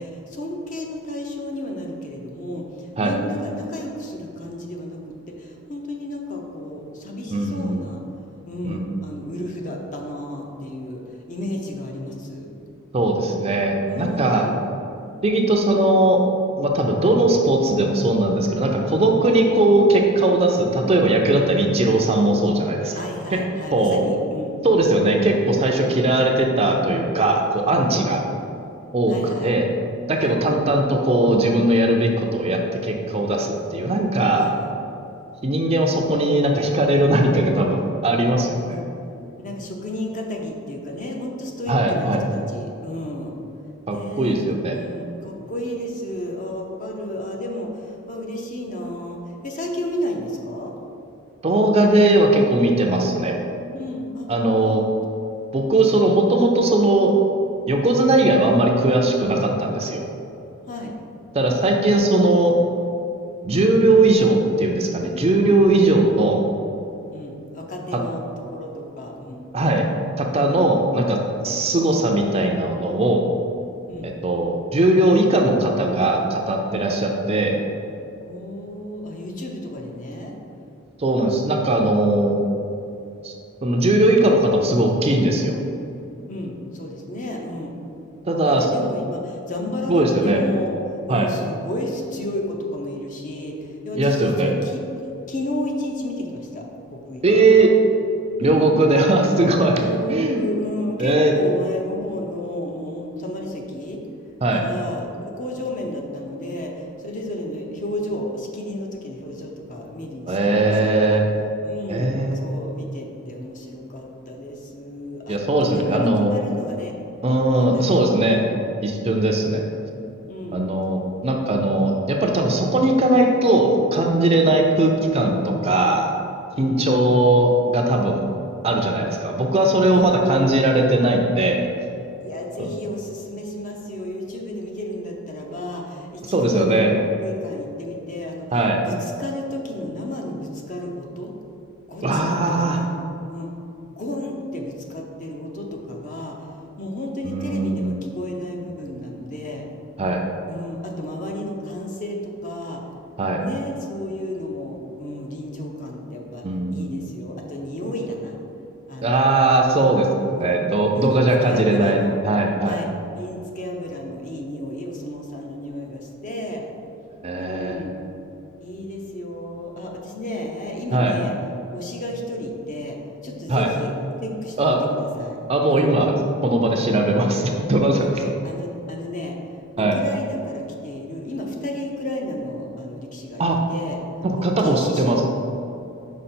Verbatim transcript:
尊敬の対象にはなるけれども、はい、みんなが仲良くする感じではなくって本当になんかこう寂しそうな、うんうん、あのウルフだったなっていうイメージがあります。そうですね。なんか、不思議とその、まあ多分どのスポーツでもそうなんですけど、なんか孤独にこう結果を出す、例えば野球だったらイチローさんもそうじゃないですか。はいはい結はい、まさに、構、そうですよね。結構最初嫌われてたというか、こうアンチが多くはいはい。て、だけど淡々とこう自分のやるべきことをやって結果を出すっていう、なんか人間はそこになんか惹かれる何かが多分ありますよね。なんか職人かたぎっていうかね、ほんとストイックなはいはい。人たち。うん。かっこいいですよねね。うん、かっこいいです。あ、わかる。あ、でも、あ、嬉しいな。え、最近は見ないんですか？動画では結構見てますね。うん。あの、僕、その、もともとその、横綱以外はあんまり詳しくなかったんですよ。あ、はい。ただ最近その、重量以上っていうんですかね、重量以上の、うん。若手のか、ところとか。はい、方の、なんか、凄さみたいなのを、うん。うん。えっと、重量以下の方が語ってらっしゃって、おー、あ、YouTube とかでね。そうなんです。なんかあの、その重量以下の方もすごい大きいんですよ。うん、そうですね。うん。だっただ、てでもす今、ザンバラごいですよね。も、うん、すはごい強い子とかもいるし、で、い。いやですよ私、き、ね。昨日一日見てきました、国技館。えー、両国で、あ、すごい。うん、うん、結構え前の方のサマリ席ー、はい。が向正面だったので、それぞれの表情、仕切りの時の表情とか見るにしてました。うえー、ん、えそう、見てって面白かったです。ー、いや、あ、そうですね。あ車が止まるのの、がね、うーん、そうです私、ね。一瞬ですね。うあん、の、なんかあの、やっぱり多分そこに行かないと感じれない空気感とか、緊張が多分あるじゃないですか。僕はそれをまだ感じられてないんで、いや、ぜひおすすめしますよ。YouTube で見てるんだったらば、そうですよ一度でも国技ね。館行ってみて、あの、はい。ぶつかる時の生のぶつかる音、ゴわツンとか、あ、うん、ゴンってぶつかってる音とかが、もう本当うーにテレビでは聞こん、えない部分なので、はい。うん、あと周りの歓声とか、はい。ね、そういうのも、うん、臨場感ってやっぱういいですん。よ。あと匂いだな。あああ、そうですの、ね。ど、ビ動画じゃン付け感じれない。はい油の、はい。はい、ビン付け油のいい匂い、お相撲さんの匂いがして、うえん、いいですよ。あ、私ね、えーー、今はい。ね、推しが一人いて、ちょっとぜはい。ひチェックしてみてください。あ、あ、もう今、この場で調べます。どなたですか？え、あの、あのね、ウクライはい。ナから来ている、今ふたりウクライナの、あの力士がいて、あ、多分片方知ってます。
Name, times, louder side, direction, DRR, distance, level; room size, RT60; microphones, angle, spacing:
voice 1, 0.0-8.0 8.5-11.0 11.3-12.5 13.9-14.7 22.9-24.9 25.7-26.0 27.8-28.1 29.1-29.5 30.2-30.4 34.4-34.7 38.6-38.9 39.4-43.3 43.9-50.7 53.7-54.3 54.6-54.8 60.7-61.0 65.1-65.3 67.1-68.2 68.5-69.5 73.9-74.1 78.2-80.3 86.3-87.8 88.5-90.7 91.1-94.8 95.3-96.6 96.9-97.4 98.4-98.8 99.7-104.0 104.5-111.2 111.6-116.9 117.6-118.4 120.3-120.6 124.4-124.5 126.5-126.9 129.9-130.0 132.2-136.9 137.2-138.5 138.8-141.3 141.9-142.9 143.3-143.5 143.9-149.7 150.5-152.8 153.4-158.4 158.9-159.4 159.6-159.8 160.3-160.5 160.9-162.2 162.6-166.6 167.4-167.9 168.6-171.3 171.7-173.0 173.2-173.9 174.2-175.4 175.7-175.9 178.0-179.3 179.8-183.4 183.7-184.0 184.3-185.3, left 1 dB, 35° left, 1 dB, 0.6 m, -32 dB
voice 2, 7.3-7.7 8.6-8.8 12.9-14.4 15.2-16.2 16.6-22.9 23.7-24.0 24.6-28.2 28.9-29.1 29.4-29.6 30.1-34.5 35.4-38.8 41.7-42.2 43.9-44.8 51.4-53.4 54.3-54.8 55.5-57.1 57.7-60.1 61.3-62.5 63.4-66.4 69.5-69.8 70.2-71.2 71.4-73.2 74.0-77.6 81.0-82.4 83.2-83.3 83.6-85.6 88.3-88.6 89.9-90.4 91.1-91.3 94.0-94.5 97.2-97.7 98.4-99.8 100.1-100.4 101.0-101.3 104.4-104.6 110.3-111.2 111.9-112.4 115.3-116.3 117.2-118.4 118.8-119.6 120.5-126.1 126.6-128.2 128.6-131.6 132.6-132.7 136.3-136.9 138.5-138.8 142.0-142.8 147.2-148.0 150.0-150.2 153.2-153.4 156.4-156.9 159.0-160.1 160.4-162.0 162.2-162.8 167.2-167.8 170.9-171.1 173.5-173.7 174.6-174.8 175.5-176.1 176.4-178.1 179.8-180.0 183.4-183.6 184.2-185.2, right 2 dB, 30° right, 2 dB, 0.4 m, -19 dB
5.1 x 4.8 x 4.3 m, 2.7 s
head